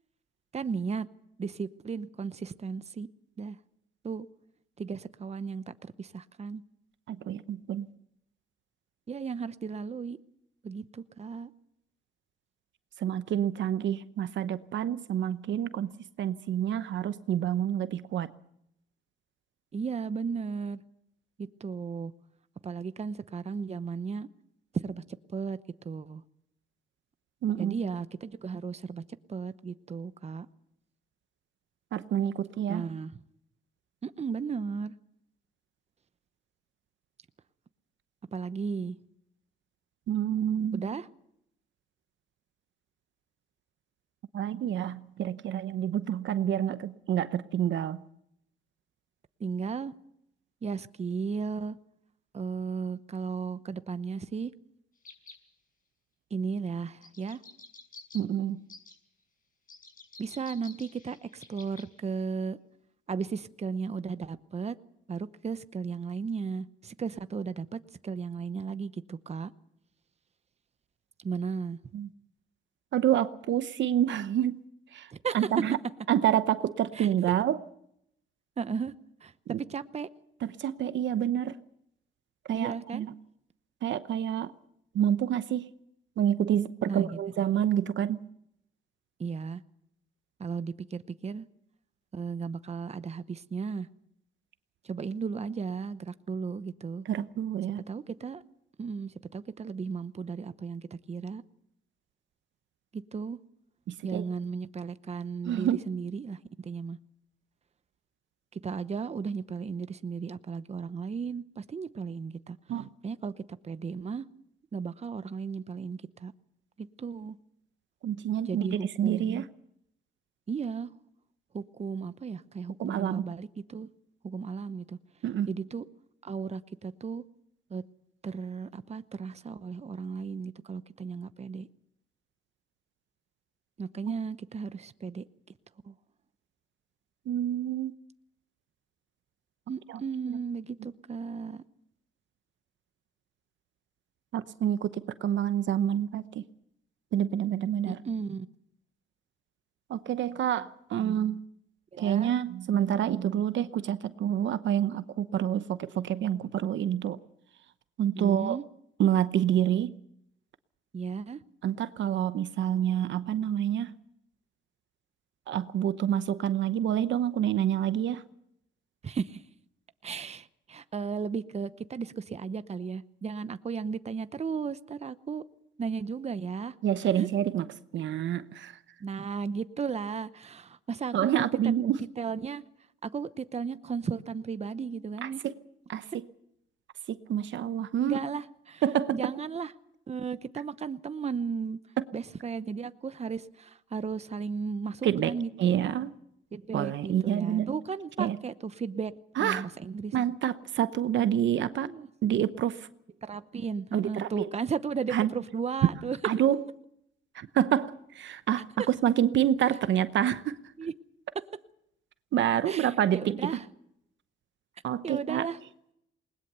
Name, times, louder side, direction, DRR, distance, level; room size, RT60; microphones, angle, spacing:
voice 1, 0.5-1.1 1.4-3.1 3.4-3.6 4.0-4.3 4.8-6.6 9.1-10.2 10.6-11.5 19.7-20.8 21.4-22.1 22.6-24.3 24.7-25.0 25.3-25.6 25.8-26.2 27.6-29.0 29.3-30.5 32.7-33.1 34.0-34.9 38.3-38.9 40.7-41.1 49.4-49.9 50.6-51.8 52.3-54.5 56.3-57.4 60.2-62.6 63.1-64.8 65.1-69.5 71.2-71.8 75.2-75.5 76.9-77.1 78.6-78.9 79.2-79.3 79.7-80.1 82.5-83.0 86.9-87.1 89.2-89.6 90.4-91.5 92.1-93.9 94.8-97.0 97.9-98.4 98.8-101.4 102.9-103.4 104.0-107.0 108.5-112.6 113.0-113.3 113.6-114.2 114.7-116.3 116.8-117.4 118.4-119.4 120.5-120.9 121.5-123.9 124.2-125.0 125.5-125.8 126.2-127.2 127.7-127.8 128.2-131.7 133.8-135.2 135.9-136.0 139.7-141.6 147.9-148.5 151.0-151.2 151.9-152.3 158.1-158.6 160.9-161.4 169.0-169.4 170.0-175.4 175.8-176.7 177.2-177.3 179.0-181.5 182.2-182.6 183.0-185.4 188.0-188.8 189.1-189.7 190.1-191.8 192.1-196.1 196.5-200.2 201.8-202.1 203.3-206.2 210.8-210.9 212.6-213.6 215.0-215.6, right 5 dB, 35° right, 13 dB, 0.9 m, -35 dB
voice 2, 7.1-7.9 13.0-18.3 27.4-27.7 31.9-32.8 40.1-40.9 44.3-48.0 58.1-58.6 71.9-72.1 72.9-74.6 74.9-75.1 75.3-75.8 76.1-77.6 79.5-79.6 80.4-81.5 82.5-83.1 83.8-84.5 84.9-85.7 86.2-88.2 97.0-97.8 103.9-104.2 105.5-105.8 112.7-112.9 118.0-119.5 122.8-123.2 125.2-125.5 137.3-137.9 139.9-140.0 140.3-140.4 144.3-146.3 147.1-148.0 149.9-151.4 152.0-157.2 158.0-158.6 159.0-160.0 161.6-163.9 165.5-168.2 176.8-177.7 177.9-178.7 181.1-182.0 185.2-185.5 185.9-186.0 187.1-188.2 188.8-189.2 192.0-192.1 195.0-195.3 195.6-196.1 196.7-197.7 198.2-198.4 199.4-199.7 200.1-201.9 202.2-202.9 203.9-204.3 205.1-205.3 206.2-206.6 207.3-210.6 212.3-213.6 214.8-215.5, right 10 dB, 70° right, 13 dB, 0.9 m, -28 dB
sound 1, 55.0-55.4 57.0-58.2 58.7-58.9 59.7-61.9 62.2-62.3, left 3 dB, 45° left, 6.2 m, -49 dB
20.5 x 20.0 x 6.9 m, 0.75 s
cardioid pair, 90°, 20 cm